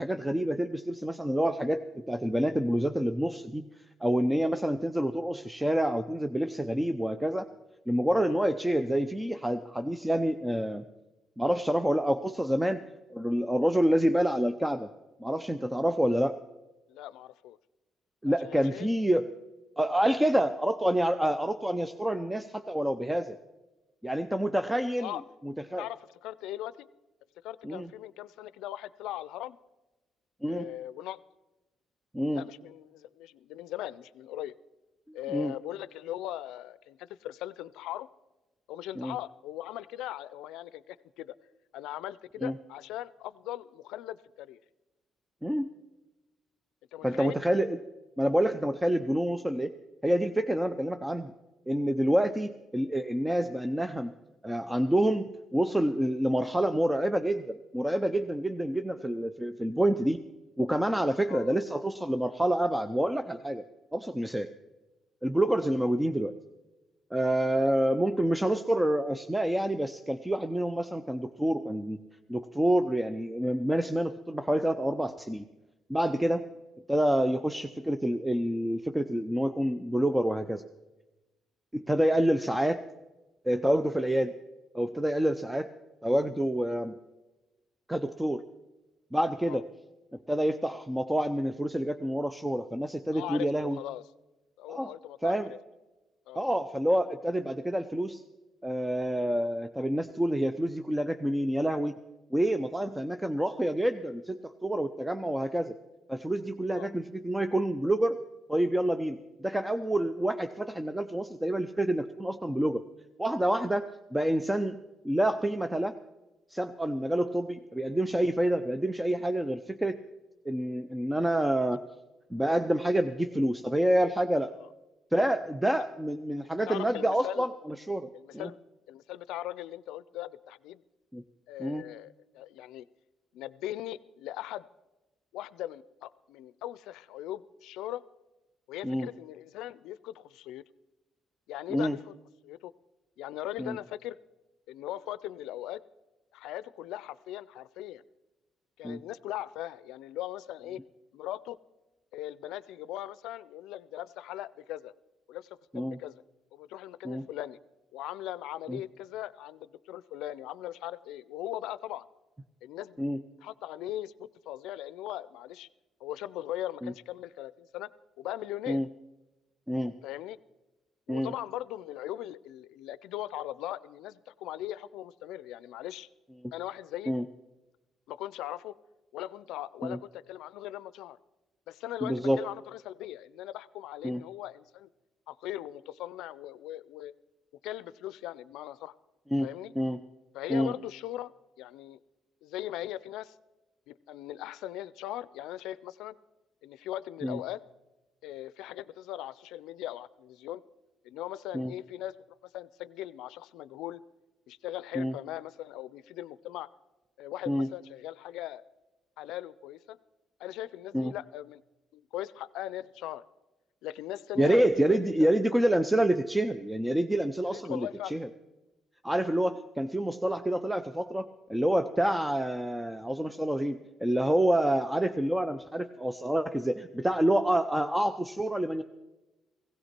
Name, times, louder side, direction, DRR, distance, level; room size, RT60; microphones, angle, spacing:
voice 1, 0.0-3.7 4.0-7.5 7.9-10.9 11.4-12.8 13.1-14.9 15.2-16.4 18.2-19.3 19.8-23.4 24.0-25.1 25.4-25.8 27.6-27.9 30.4-30.7 32.1-32.4 35.3-35.5 39.0-39.1 42.4-42.5 45.4-45.7 47.0-47.8 48.2-49.8 50.0-51.3 51.7-54.1 54.4-60.2 60.6-63.6 63.9-64.5 65.2-66.4 67.1-72.0 72.3-75.5 75.9-76.4 76.9-80.6 81.7-82.8 83.4-84.3 84.7-85.7 86.0-86.9 87.9-88.4 89.1-89.7 90.3-93.8 94.7-94.9 95.2-95.5 96.3-98.2 98.6-102.0 102.3-105.8 106.1-108.2 108.5-112.9 113.2-114.8 115.0-115.9 116.5-120.0 120.5-121.8 122.3-124.5 125.1-128.5 131.1-131.2 131.6-131.8 138.8-139.1 141.7-142.0 143.6-143.8 148.8-149.0 155.7-156.0 157.0-157.3 158.7-158.8 163.0-163.2 166.8-166.9 168.7-168.9 169.7-170.0 171.1-171.3 177.1-177.2 179.8-180.0 182.0-182.4 184.0-184.2 189.3-189.5 189.8-190.0 190.5-190.7 197.2-197.4 201.5-201.7 204.9-205.1 207.5-207.7 210.9-211.1 214.4-218.3 219.0-228.8, right 1 dB, 5° right, 11 dB, 0.6 m, -28 dB
voice 2, 16.9-17.6 18.2-18.9 25.0-25.2 25.8-26.9 27.4-29.6 30.5-31.2 32.3-34.5 35.1-38.1 38.7-41.3 41.7-44.6 46.9-47.4 61.2-61.6 89.4-89.6 93.1-94.0 94.6-95.5 96.3-96.4 106.7-106.9 124.5-124.7 126.4-127.5 128.1-128.6 128.9-130.8 131.5-132.8 133.3-134.7 135.3-138.0 138.7-140.6 141.5-142.1 142.4-142.7 143.2-144.2 144.7-145.8 146.3-148.0 148.8-150.8 151.1-151.6 152.1-154.9 155.3-156.2 156.5-157.6 157.9-162.0 162.6-163.0 163.4-165.7 166.0-167.9 168.2-168.8 170.0-170.4 171.1-176.1 176.5-177.1 178.1-178.8 179.1-181.2 181.7-184.9 185.3-187.1 187.6-188.9 189.4-189.7 190.3-191.3 191.6-192.0 192.4-193.3 193.9-196.2 196.6-197.6 198.2-200.6 201.0-202.1 202.4-204.0 204.5-206.7 207.2-208.6 209.2-210.0 210.4-211.6 211.9-213.2 213.8-215.3 217.5-218.2 219.4-219.5, left 13 dB, 90° left, 17 dB, 0.4 m, -39 dB
16.5 x 16.0 x 4.4 m, 1.1 s
cardioid pair, 90°, 0 cm